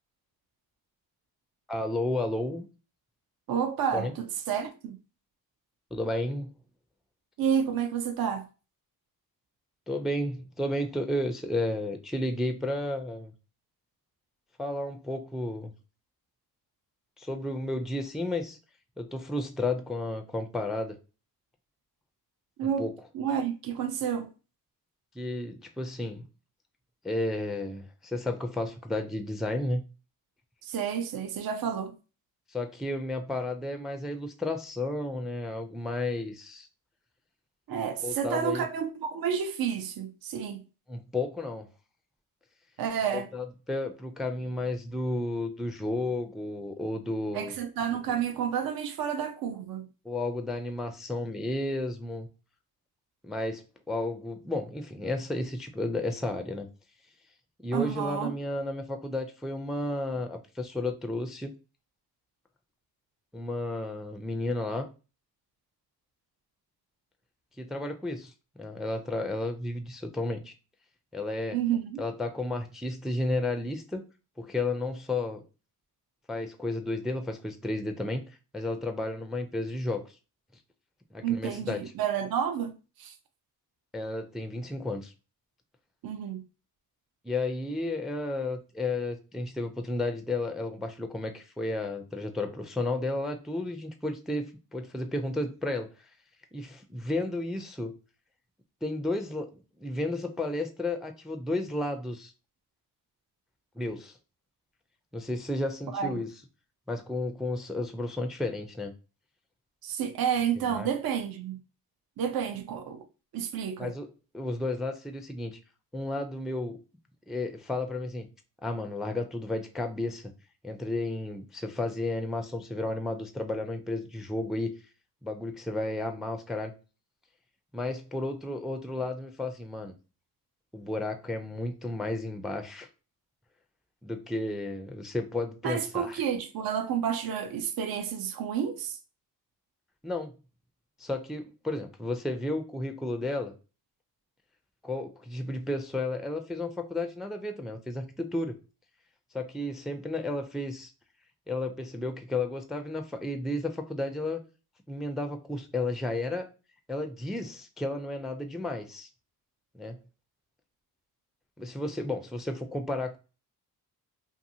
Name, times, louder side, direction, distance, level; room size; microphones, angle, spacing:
voice 1, 1.7-2.7 3.9-4.1 5.9-6.5 9.9-13.3 14.6-15.7 17.2-18.6 19.0-21.0 22.6-22.9 25.2-26.3 27.0-29.8 32.5-36.7 38.0-38.7 40.9-41.7 43.1-47.5 47.9-48.2 50.0-52.3 53.2-56.7 57.6-61.5 63.3-64.9 67.6-68.3 68.6-70.5 71.1-71.6 72.0-74.0 74.4-75.4 76.3-78.2 78.5-80.0 81.1-81.8 83.9-85.1 87.2-96.1 96.5-97.9 98.8-102.3 103.8-104.2 105.1-106.3 106.9-108.9 110.7-110.9 113.8-115.6 115.9-116.8 117.3-118.3 118.6-120.3 120.6-124.7 125.2-126.7 127.7-129.9 130.7-132.9 134.0-136.2 140.0-140.3 141.0-143.5 144.8-148.5 149.3-150.9 151.5-154.4 154.9-156.5 156.9-159.1 159.7-160.0 161.6-163.2, left 2 dB, ahead, 0.3 m, -32 dB
voice 2, 3.5-5.0 7.4-8.5 22.6-22.9 23.1-24.3 30.6-32.0 37.7-40.6 42.8-43.3 47.3-49.9 57.7-58.4 71.5-72.0 81.2-82.7 83.0-83.1 86.0-86.4 105.9-106.1 109.8-111.6 112.2-113.0 113.3-113.9 135.6-139.0, right 8 dB, 65° right, 0.5 m, -30 dB
2.7 x 2.7 x 2.6 m
cardioid pair, 65°, 39 cm